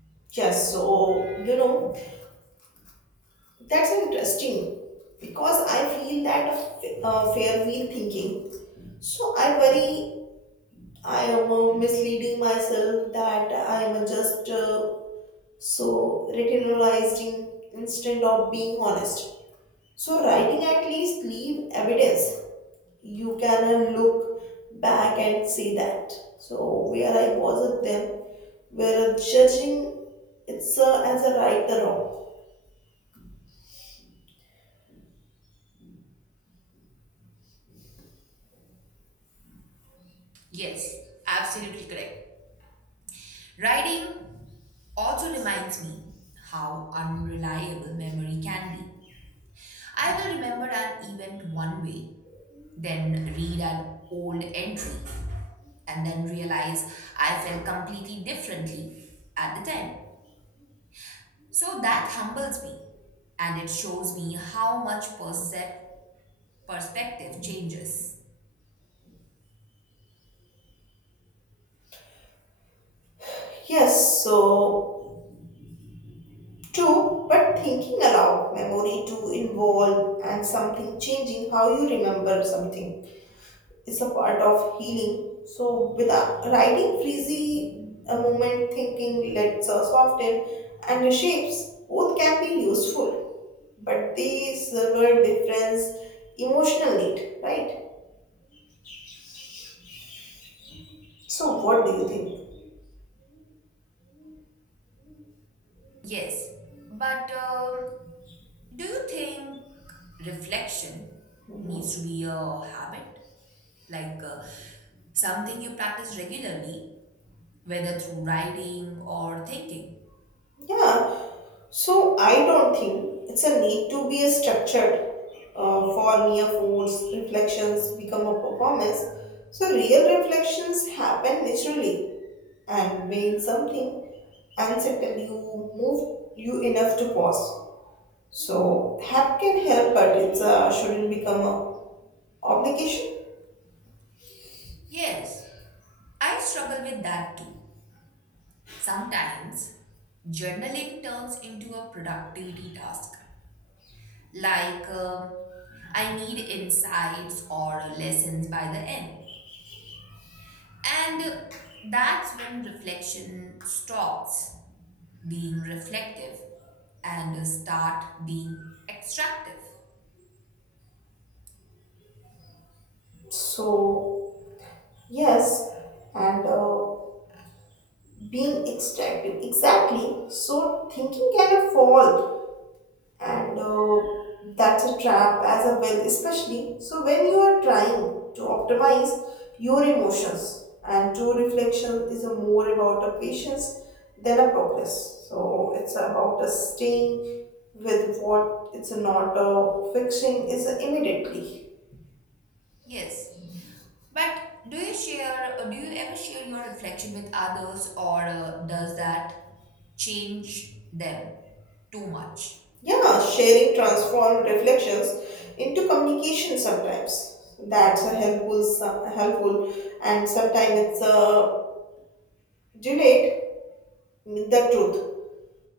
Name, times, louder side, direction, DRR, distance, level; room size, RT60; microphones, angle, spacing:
voice 1, 0.3-2.1 3.7-4.6 5.2-8.3 8.8-10.0 11.0-14.9 15.6-17.5 17.7-19.2 20.0-22.4 23.0-24.2 24.7-26.2 26.5-28.1 28.7-29.9 30.5-32.0 33.8-34.0 73.2-74.8 76.7-82.9 83.4-83.5 83.9-85.2 85.6-90.4 90.8-91.6 91.9-93.1 93.9-95.9 96.4-97.7 98.9-100.3 100.6-100.8 101.3-102.3 104.2-104.3 111.5-111.8 120.7-121.3 121.7-125.0 125.5-129.0 129.5-132.0 132.7-133.9 134.6-136.0 136.4-137.5 138.3-141.6 142.4-143.1 144.4-144.6 148.7-148.9 155.8-155.9 159.5-160.0 173.2-174.0 174.6-174.7 175.1-175.6 176.1-176.9 178.2-182.2 183.2-184.1 184.4-188.1 188.4-189.1 189.6-190.6 190.8-193.7 194.2-197.2 197.7-201.5 203.5-203.6 212.8-217.3 217.6-221.5 222.8-223.3 224.3-225.0, right 1 dB, 45° left, -2 dB, 0.8 m, -22 dB
voice 2, 40.5-40.9 41.2-42.2 43.1-44.2 45.0-46.0 46.4-48.9 49.6-52.1 52.8-55.5 55.9-59.1 59.4-60.0 60.9-61.2 61.5-62.8 63.4-65.8 66.7-68.0 106.0-106.5 106.9-107.9 108.7-109.6 110.2-111.1 111.6-113.1 113.9-114.8 115.2-116.9 117.7-119.9 144.9-145.4 146.2-147.5 148.8-149.7 150.2-153.0 154.0-155.4 155.8-159.1 160.4-164.5 165.2-166.4 167.0-168.6 168.9-169.6 202.9-203.3 203.6-203.8 204.1-209.4 210.0-210.7 210.9-211.3 211.9-212.5, right 2 dB, 45° right, 1 dB, 0.6 m, -30 dB
3.6 x 2.7 x 3.2 m, 1.0 s
head